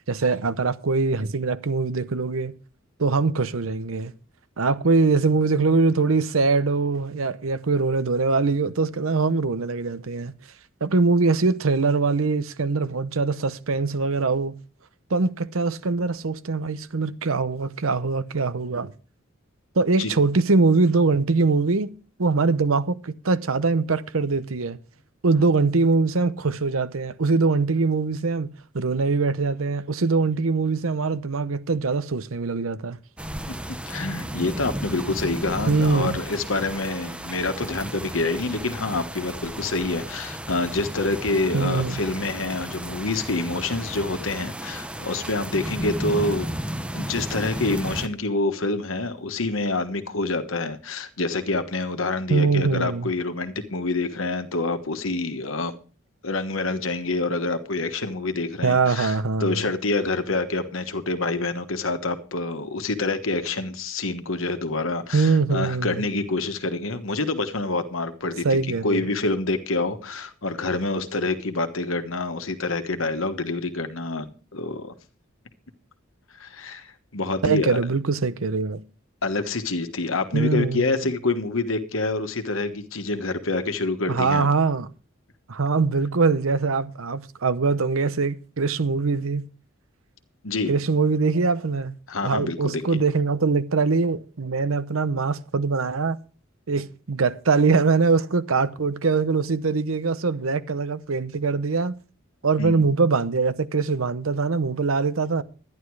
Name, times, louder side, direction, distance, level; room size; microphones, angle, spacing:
voice 1, 0.1-2.5 3.0-4.1 4.6-10.3 10.8-14.5 15.1-18.9 19.7-21.9 22.2-24.8 25.2-33.0 35.7-36.2 41.5-42.0 52.3-53.1 58.6-59.7 65.1-66.0 68.4-69.1 77.4-78.8 80.3-81.1 84.1-84.9 85.5-89.5 90.7-92.0 92.2-96.2 96.7-102.0 102.4-105.4, right 4 dB, 80° right, 0.8 m, -22 dB
sound 1, 33.2-48.1, right 1 dB, 5° right, 0.7 m, -33 dB
voice 2, 33.9-46.5 46.9-55.7 56.2-59.1 59.4-74.9 76.4-77.8 79.2-84.5 90.4-90.7 92.1-92.8 102.6-102.8, left 3 dB, 70° left, 1.4 m, -27 dB
11.5 x 11.0 x 4.7 m
head